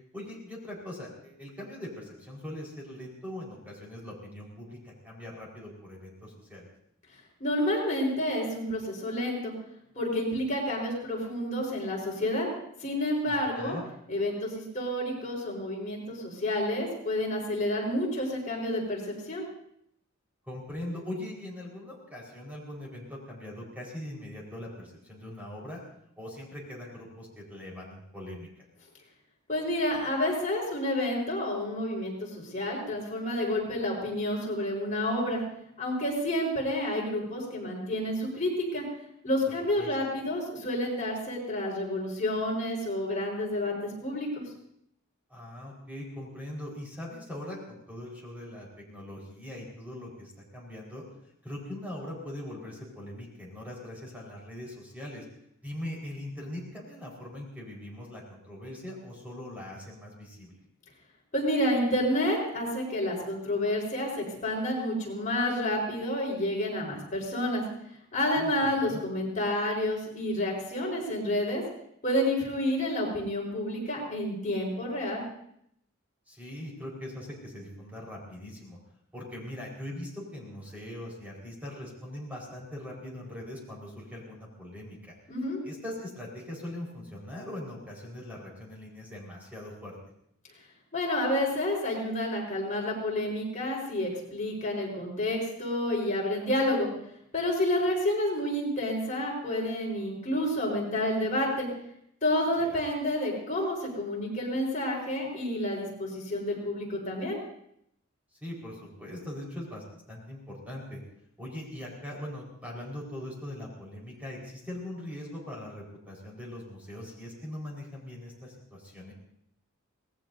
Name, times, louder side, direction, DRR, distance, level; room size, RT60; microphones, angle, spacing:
voice 1, 0.1-6.7 13.3-13.8 20.5-25.8 26.2-28.6 39.8-39.9 45.3-51.0 51.4-55.2 55.6-60.6 68.3-69.0 76.3-78.8 79.1-85.1 85.6-90.0 102.6-102.7 108.4-111.0 111.4-119.1, left 1 dB, 10° right, -3 dB, 4.7 m, -41 dB
voice 2, 7.4-9.5 9.9-12.5 12.8-13.8 14.1-19.4 29.5-35.4 35.8-38.8 39.2-44.4 61.3-67.6 68.1-71.6 72.0-75.3 85.3-85.6 90.9-96.9 97.3-101.7 102.2-107.4, left 1 dB, 40° left, -3 dB, 4.6 m, -29 dB
26.0 x 19.0 x 2.7 m, 0.74 s
head